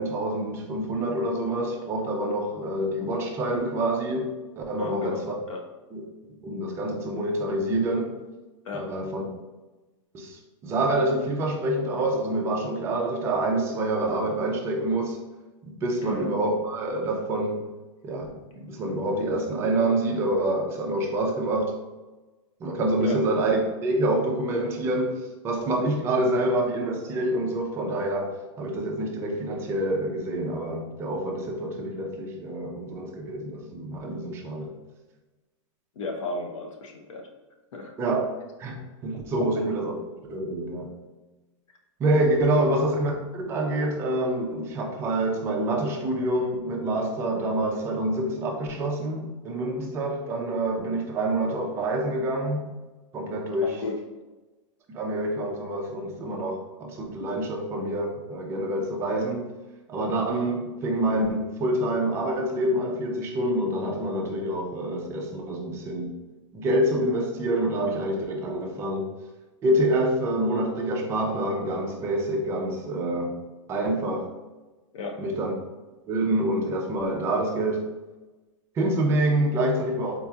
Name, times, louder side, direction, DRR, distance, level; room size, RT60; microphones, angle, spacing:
voice 1, 0.0-5.2 5.9-6.0 6.3-8.2 8.7-9.2 10.1-15.2 15.6-17.7 18.0-21.8 22.6-28.3 28.6-34.7 38.0-38.3 38.6-40.0 40.3-40.9 42.0-52.7 53.1-53.7 54.9-59.5 59.9-66.2 66.5-69.1 69.6-73.4 73.7-74.3 75.2-75.5 76.1-77.9 78.8-80.2, right 1 dB, 15° right, 0 dB, 0.4 m, -27 dB
voice 2, 4.8-5.6 8.6-9.0 16.0-16.3 23.0-23.2 36.0-37.3 37.7-37.9 39.3-39.4 42.5-42.7 53.6-54.0 74.9-75.2, left 3 dB, 75° left, 2 dB, 0.8 m, -34 dB
4.1 x 2.8 x 2.3 m, 1.2 s
supercardioid pair, 160°, 17 cm